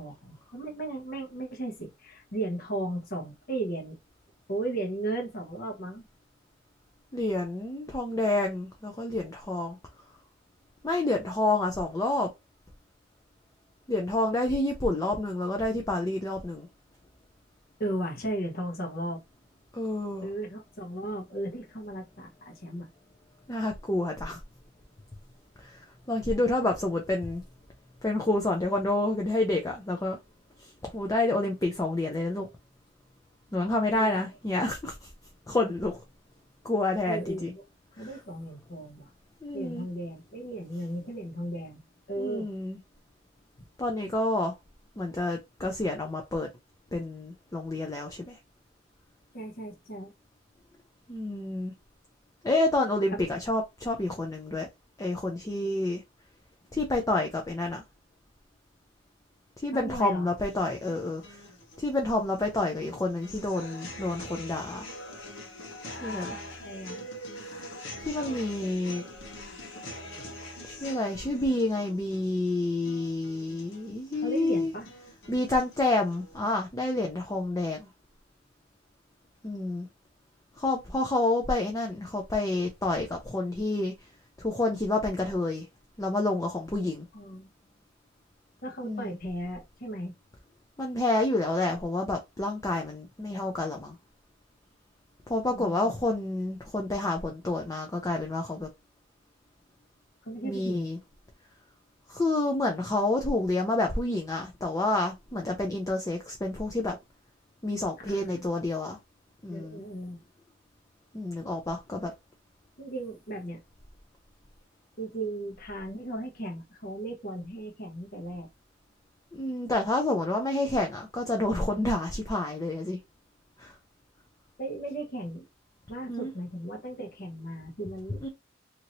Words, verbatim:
องไม่ไม่ไม่ไม่ใช่สิเหรียญทองสองเอ้เหรียญโอ้ยเหรียญเงินสองรอบมั้งเหรียญทองแดงแล้วก็เหรียญทองไม่เหรียญทองอ่ะสองรอบเหรียญทองได้ที่ญี่ปุ่นรอบหนึ่งแล้วก็ได้ที่ปารีสรอบหนึ่งเออว่ะใช่เหรียญทองสองรอบเออเออสองรอบเออที่เข้ามารักษาแชมป์อ่ะน่ากลัวจังลองคิดดูถ้าแบบสมมติเป็นเป็นครูสอนเทควันโดกันให้เด็กอ่ะแล้วก็ครูได้โอลิมปิกสองเหรียญเลยนะลูกหนูต้องทำให้ได้นะเนี่ยคนลุกกลัวแทนจริงๆไม่ได้สองเหรียญทองอ่ะเหรียญทองแดงไม่เหรียญเงินแค่เหรียญทองแดงเออตอนนี้ก็เหมือนจะเกษียณออกมาเปิดเป็นโรงเรียนแล้วใช่ไหมใช่ใช่ใช่อืมเอ๊ะตอนโอลิมปิกอะชอบชอบอีกคนหนึ่งด้วยไอคนที่ที่ไปต่อยกับไอ้นั่นอะที่เป็นทอมแล้วไปต่อยเออเออที่เป็นทอมแล้วไปต่อยกับอีกคนหนึ่งที่โดนโดนคนด่าที่ไหนที่มันมีชื่ออะไรชื่อบีไงบีเขาได้เหรียญปะบีจันแจมอ่ะได้เหรียญทองแดงอืมเขาพอเขาไปไอ้นั่นเขาไปต่อยกับคนที่ทุกคนคิดว่าเป็นกระเทยแล้วมาลงกับของผู้หญิงแล้วเขาต่อยแพ้ใช่ไหมมันแพ้อยู่แล้วแหละเพราะว่าแบบร่างกายมันไม่เท่ากันหรอมั้งเพราะปรากฏว่าคนคนไปหาผลตรวจมาก็กลายเป็นว่าเขาแบบมีคือเหมือนเขาถูกเลี้ยงมาแบบผู้หญิงอะแต่ว่าเหมือนจะเป็นอินเตอร์เซ็กซ์เป็นพวกที่แบบมีสองเพศในตัวเดียวอะอืมนึกออกปะก็แบบจริงๆแบบเนี้ยจริงๆทางที่เขาให้แข่งเขาไม่ควรให้แข่งตั้งแต่แรกอืมแต่ถ้าสมมติว่าไม่ให้แข่งอะก็จะโดนคนด่าชิบหายเลยสิไม่ไม่ได้แข่งล่าสุดหมายถึงว่าตั้งแต่แข่งมาคือมัน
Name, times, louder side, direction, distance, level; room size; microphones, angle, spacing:
voice 1, 0.0-4.0 4.5-6.0 17.8-19.2 20.2-22.9 33.9-34.3 37.1-37.5 38.0-39.1 39.5-41.8 42.1-42.5 49.3-50.1 53.1-53.2 59.7-60.3 66.5-67.0 74.2-74.9 87.1-87.5 88.6-90.1 95.5-96.0 100.2-100.9 108.1-108.5 109.5-110.2 112.8-113.6 115.0-118.5 124.6-125.5 125.9-128.3, right 1 dB, 50° left, 1.1 m, -36 dB
voice 2, 7.1-9.8 10.8-12.3 13.9-16.7 19.7-20.3 23.5-24.4 25.6-27.4 28.0-30.2 30.6-32.5 33.5-35.1 35.5-36.0 36.6-37.5 38.0-38.1 39.4-39.9 42.2-42.8 43.8-44.5 45.0-46.5 46.9-48.3 51.1-51.7 52.4-54.7 55.0-56.0 56.7-57.8 59.6-61.4 61.8-64.9 66.0-66.4 68.0-69.0 70.6-74.7 75.3-77.9 79.4-79.9 80.6-83.9 84.4-85.6 86.0-87.0 88.8-89.1 90.8-93.9 95.3-98.7 100.4-101.0 102.1-107.0 107.6-109.0 109.4-109.8 111.1-112.1 119.3-123.0 123.6-123.7 126.1-126.3 128.2-128.3, left 2 dB, 20° left, 0.5 m, -29 dB
sound 1, 60.4-76.4, left 1 dB, 85° left, 1.3 m, -44 dB
2.8 x 2.7 x 2.9 m
head